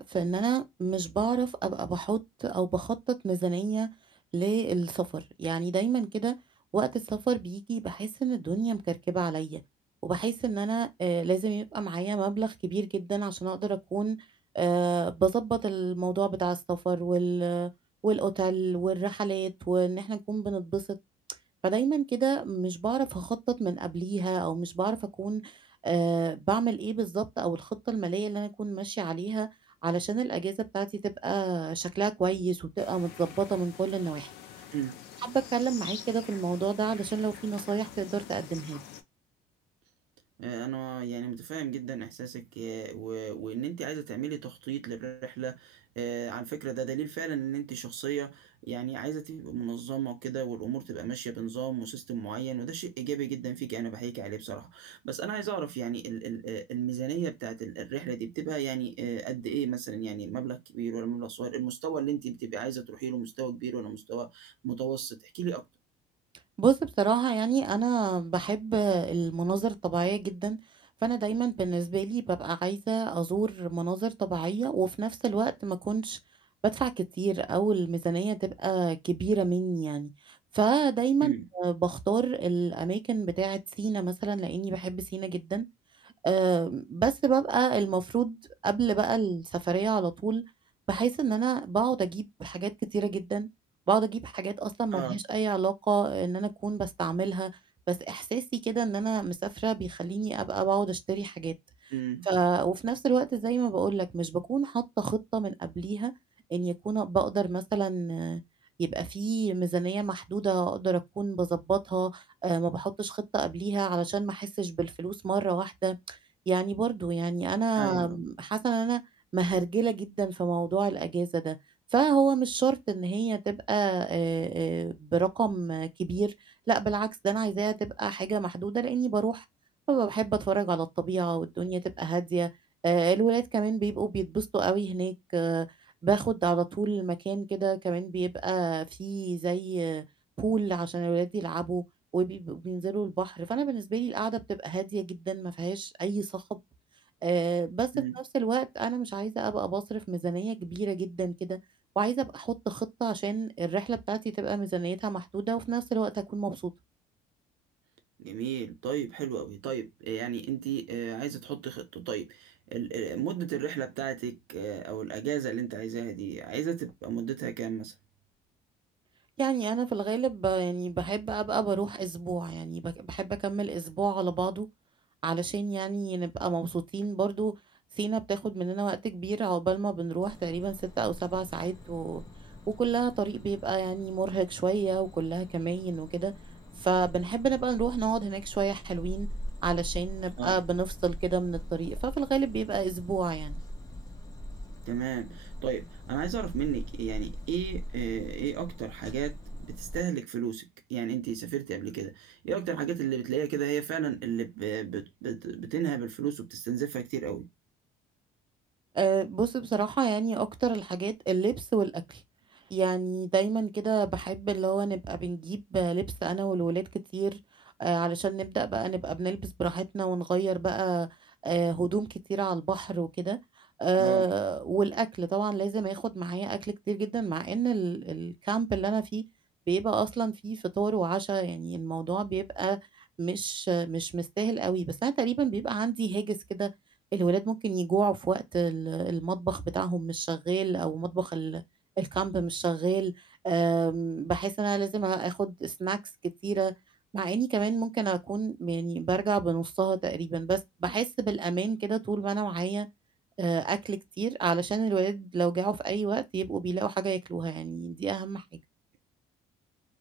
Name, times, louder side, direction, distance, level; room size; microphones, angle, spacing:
voice 1, 0.0-3.9 4.3-6.3 6.7-9.6 10.0-14.2 14.5-17.7 18.0-20.8 21.6-25.6 25.8-29.5 29.8-34.3 35.2-38.8 66.6-70.6 71.0-76.2 76.6-85.7 86.0-88.4 88.6-90.4 90.9-93.5 93.9-97.5 97.9-101.5 102.3-106.1 106.5-108.4 108.8-116.2 116.5-119.0 119.3-121.6 121.9-126.3 126.7-129.4 129.9-132.5 132.8-135.7 136.0-140.0 140.4-141.8 142.1-146.6 147.2-147.9 148.1-151.6 152.0-156.7 169.4-174.7 175.2-177.5 178.0-182.2 182.7-186.3 186.8-189.3 189.6-193.6 208.9-212.2 212.7-216.8 217.1-217.4 217.8-221.1 221.4-223.4 223.8-229.2 229.7-232.8 233.2-236.7 237.1-241.6 242.0-243.1 243.4-246.0 246.4-246.7 247.1-252.9 253.4-258.4, right 5 dB, 30° right, 0.5 m, -29 dB
sound 1, 32.8-39.0, left 10 dB, 75° left, 0.4 m, -45 dB
voice 2, 40.4-65.6 81.2-81.4 94.9-95.2 101.9-102.2 117.8-118.2 147.9-148.2 158.2-167.9 190.4-190.6 194.9-207.5 224.0-224.3, right 9 dB, 90° right, 0.6 m, -34 dB
sound 2, 180.2-200.0, equal, 20° left, 0.8 m, -41 dB
2.4 x 2.0 x 3.1 m
supercardioid pair, 80°, 17 cm